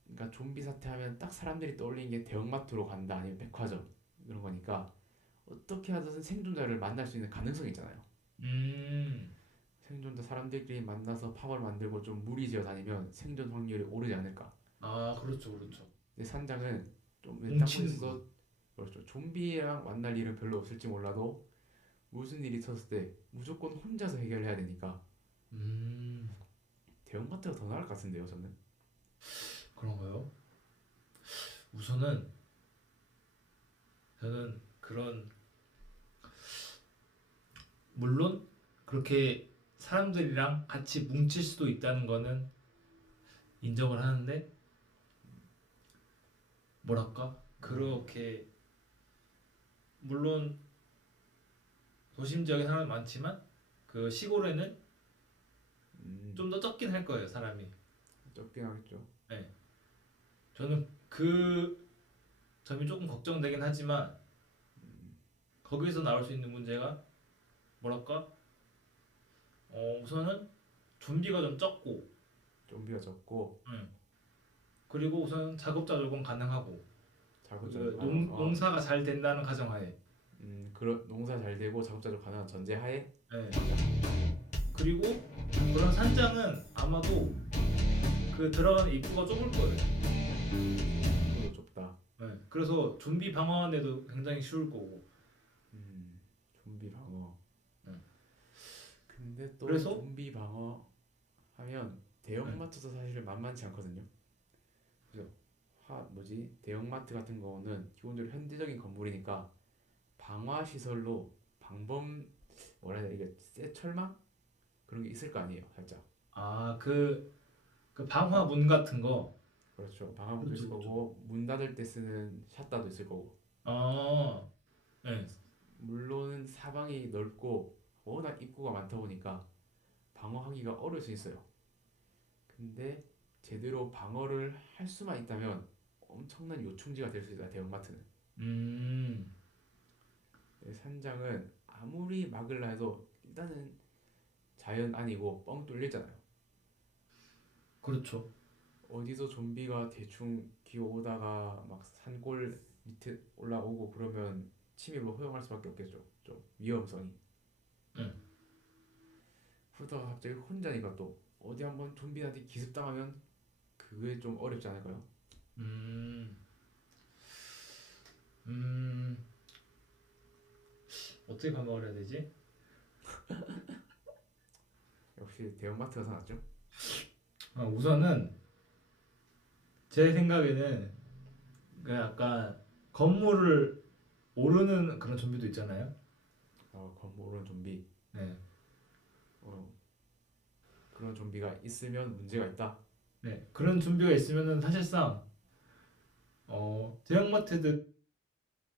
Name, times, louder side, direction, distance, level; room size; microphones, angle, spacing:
voice 1, 0.1-3.8 4.2-4.8 5.7-8.0 9.8-14.5 15.5-15.7 16.2-16.8 17.2-18.2 18.8-21.4 22.1-25.0 27.1-28.5 45.3-45.4 47.7-48.0 56.0-56.4 58.3-59.0 64.9-65.1 72.7-73.5 77.4-78.6 80.4-83.1 83.5-83.9 84.6-84.8 90.9-91.9 95.7-96.2 96.7-97.3 98.6-100.8 101.6-102.0 102.2-104.0 105.1-105.3 105.8-109.4 110.2-111.3 111.6-112.2 112.6-113.3 113.6-114.1 114.9-116.0 119.8-123.3 125.8-127.7 128.1-129.4 130.2-131.4 132.6-133.0 133.4-135.6 136.1-138.0 140.6-141.4 141.7-143.0 143.2-143.7 144.6-146.1 148.9-152.6 153.0-154.4 154.8-157.1 159.7-161.1 161.4-163.2 163.8-165.0 173.0-173.8 175.2-176.4 181.8-181.9 186.7-187.8 189.4-189.7 190.9-192.7, right 2 dB, 35° right, 0.5 m, -41 dB
voice 2, 8.4-9.3 14.8-15.8 17.5-18.1 25.5-26.3 29.2-30.3 31.2-32.2 34.2-35.3 36.3-36.8 37.9-38.4 38.9-39.4 39.8-42.4 43.3-44.4 46.8-47.3 47.6-48.4 50.0-50.6 52.2-53.4 53.9-54.7 56.4-57.7 59.3-59.5 60.5-61.7 62.7-64.1 65.7-67.0 67.8-68.2 69.7-70.4 71.0-72.0 73.7-73.8 74.9-76.8 77.7-79.9 83.3-83.5 84.7-85.2 85.7-87.3 88.3-89.9 92.2-95.0 97.8-98.0 98.6-98.9 99.7-100.0 102.4-102.6 116.3-117.2 118.0-119.3 120.4-120.7 123.6-124.4 125.0-125.3 138.4-139.3 147.8-148.2 157.9-158.1 165.6-166.3 167.2-168.0 168.4-169.2 170.9-172.2 176.7-177.0 177.5-178.3 179.9-180.9 181.7-182.5 182.9-183.7 184.4-185.9 188.1-188.3 193.2-195.2 196.5-197.7, right 1 dB, 70° right, 0.8 m, -33 dB
sound 1, 83.5-91.5, equal, 40° left, 0.8 m, -31 dB
3.6 x 2.6 x 3.0 m
head